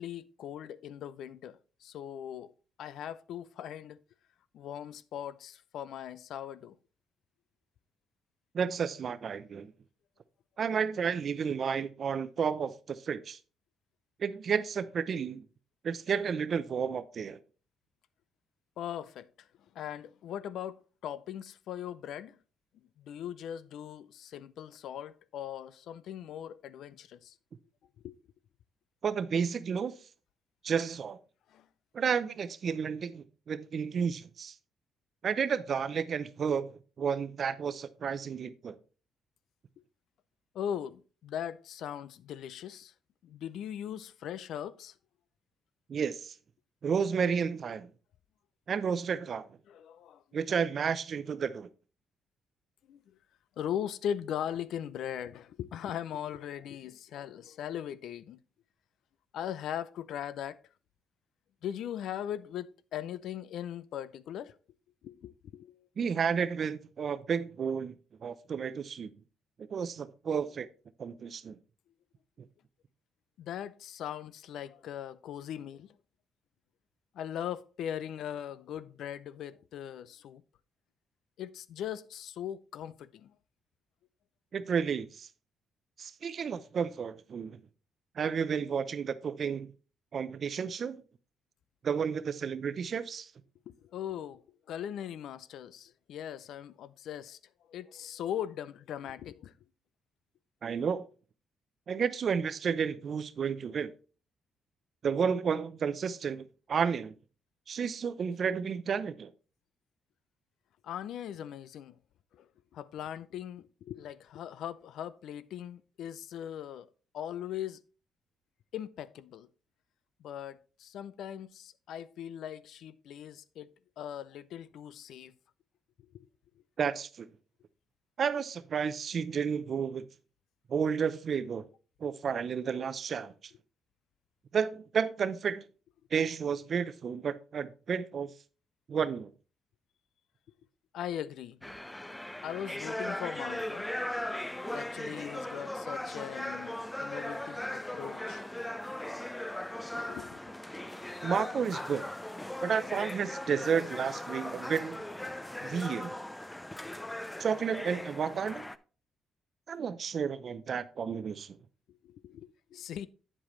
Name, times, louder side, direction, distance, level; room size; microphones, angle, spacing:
voice 1, 0.0-2.5 2.8-4.0 4.5-6.8 18.8-19.5 19.7-22.4 23.0-27.4 28.0-28.2 31.5-31.7 40.5-42.9 43.2-44.9 49.7-50.2 52.9-53.2 53.6-58.4 59.3-60.6 61.6-64.6 65.0-65.9 73.4-76.0 77.1-80.4 81.4-83.3 93.7-97.4 97.7-99.5 110.8-112.0 112.3-117.8 118.7-119.5 120.2-125.3 126.0-126.3 140.9-141.6 142.4-143.9 144.7-148.4 150.0-150.4 161.9-163.1, left 10 dB, 75° left, 0.4 m, -40 dB
voice 2, 8.5-9.7 10.6-13.4 14.2-15.4 15.8-17.4 29.0-29.9 30.6-31.2 31.9-34.6 35.2-36.7 37.0-38.7 45.9-46.3 46.8-47.9 48.7-49.5 50.3-51.7 66.0-68.0 68.2-69.1 69.7-70.7 71.0-71.6 84.5-85.3 86.0-87.6 88.2-89.7 90.1-91.0 91.8-93.3 100.6-101.0 101.9-103.9 105.0-107.1 107.7-109.3 126.8-127.3 128.2-130.1 130.7-131.6 132.0-133.3 134.5-135.6 136.1-138.3 138.9-139.3 151.2-152.0 152.6-155.0 155.6-156.2 157.4-158.7 159.7-161.6, right 6 dB, 50° right, 0.6 m, -31 dB
sound 1, 141.6-158.8, left 1 dB, 10° left, 0.5 m, -38 dB
8.7 x 7.4 x 3.1 m
cardioid pair, 90°, 0 cm